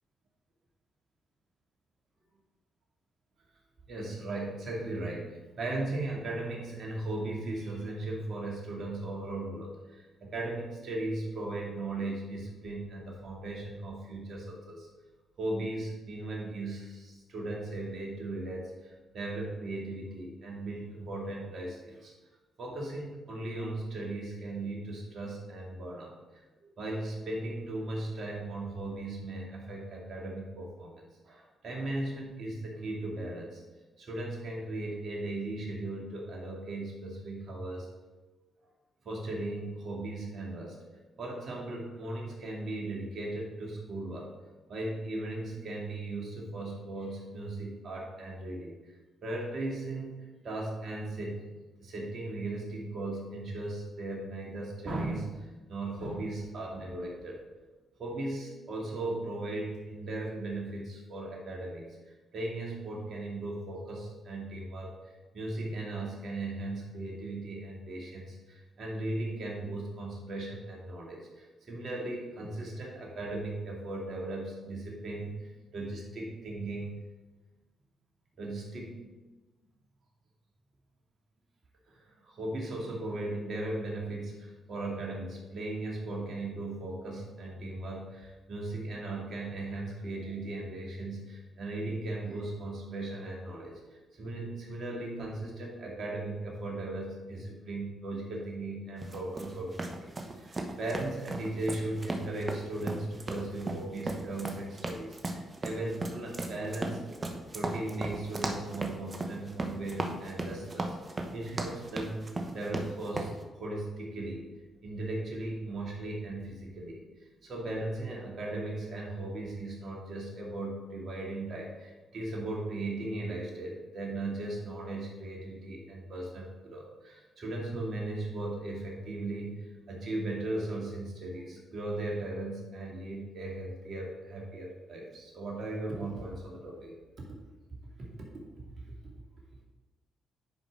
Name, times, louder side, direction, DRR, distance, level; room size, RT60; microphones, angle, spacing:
voice 1, 3.9-14.9 15.4-22.1 22.6-26.1 26.6-33.6 34.0-37.9 39.0-40.8 41.2-44.3 44.7-48.7 49.2-51.4 51.8-57.4 58.0-64.9 65.3-76.9 78.4-79.0 81.9-93.8 94.1-107.2 107.5-111.0 111.3-114.5 114.8-117.0 117.4-137.3 138.0-138.1, right 2 dB, 60° right, -2 dB, 2.4 m, -37 dB
sound 1, 99.0-113.3, right 2 dB, 35° right, 1.2 m, -37 dB
10.5 x 5.1 x 3.9 m, 1.2 s
hypercardioid pair, 45°, 0 cm